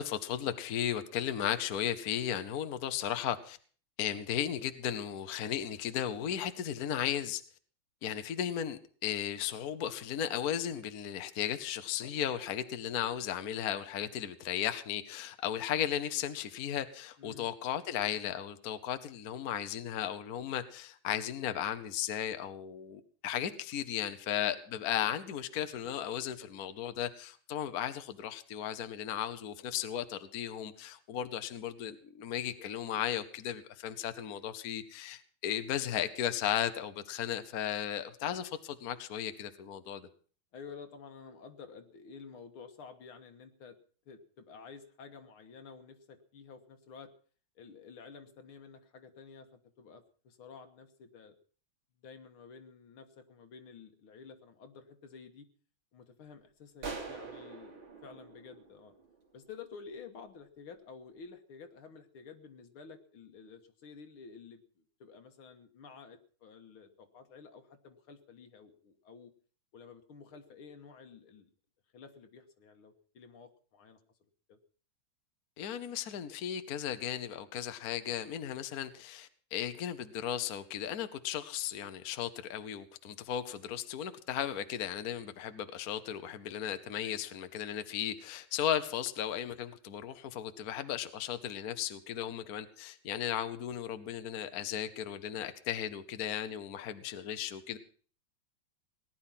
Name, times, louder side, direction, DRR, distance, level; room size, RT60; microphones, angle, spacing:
voice 1, 0.0-3.6 4.0-7.4 8.0-40.1 75.6-97.8, left 10 dB, 55° left, 10 dB, 1.2 m, -35 dB
voice 2, 17.2-17.5 40.5-43.8 44.1-47.1 47.6-51.4 52.0-55.5 55.9-58.9 59.3-64.6 65.0-69.3 69.7-71.5 71.9-74.0 74.5-74.6, left 5 dB, 75° left, 7 dB, 2.2 m, -51 dB
sound 1, 56.8-59.4, right 4 dB, 65° right, 3.1 m, -44 dB
18.5 x 10.5 x 5.8 m, 0.44 s
omnidirectional pair, 2.4 m